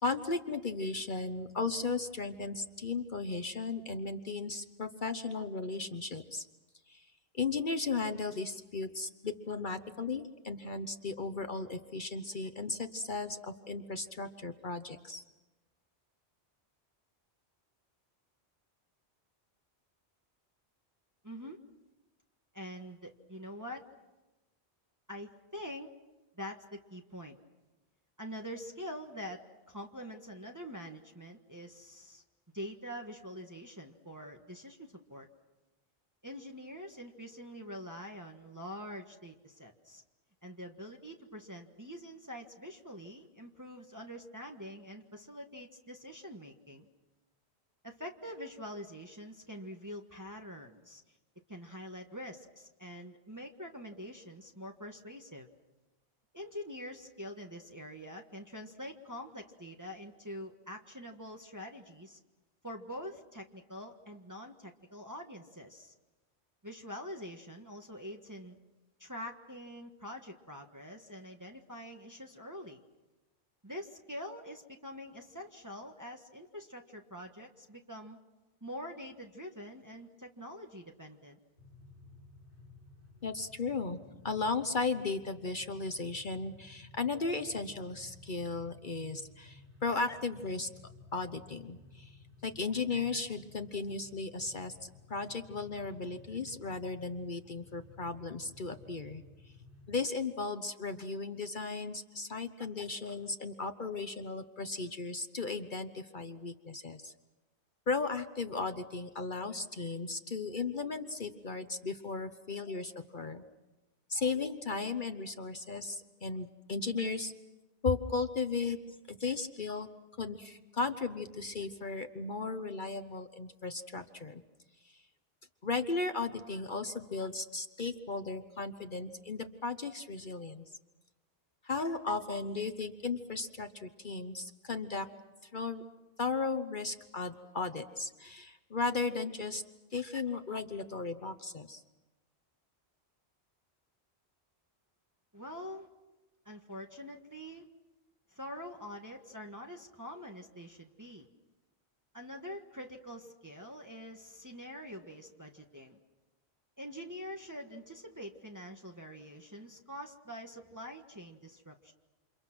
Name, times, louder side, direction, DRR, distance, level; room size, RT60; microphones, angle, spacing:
voice 1, 0.0-6.5 6.9-7.0 7.3-15.2 83.2-84.0 84.2-90.7 91.1-92.1 92.4-99.2 99.9-107.1 107.9-113.4 114.1-117.3 117.8-118.8 119.1-119.9 120.2-124.4 125.6-130.6 131.6-135.1 135.5-135.8 136.2-139.6 139.9-141.8, left 4 dB, 50° left, 8 dB, 1.1 m, -36 dB
voice 2, 21.2-21.6 22.5-23.8 25.1-25.9 26.4-27.4 28.2-32.2 32.5-35.3 36.2-40.0 40.4-46.9 47.8-51.0 51.5-55.5 56.3-62.2 62.6-65.9 66.6-68.6 69.0-72.8 73.6-78.2 78.6-81.4 145.3-145.9 146.4-147.7 148.3-151.3 152.1-156.0 156.8-161.9, equal, 15° right, 2 dB, 1.6 m, -45 dB
sound 1, 81.6-99.9, left 2 dB, 85° right, 7.7 m, -56 dB
29.0 x 27.5 x 6.1 m, 1.1 s
omnidirectional pair, 1.1 m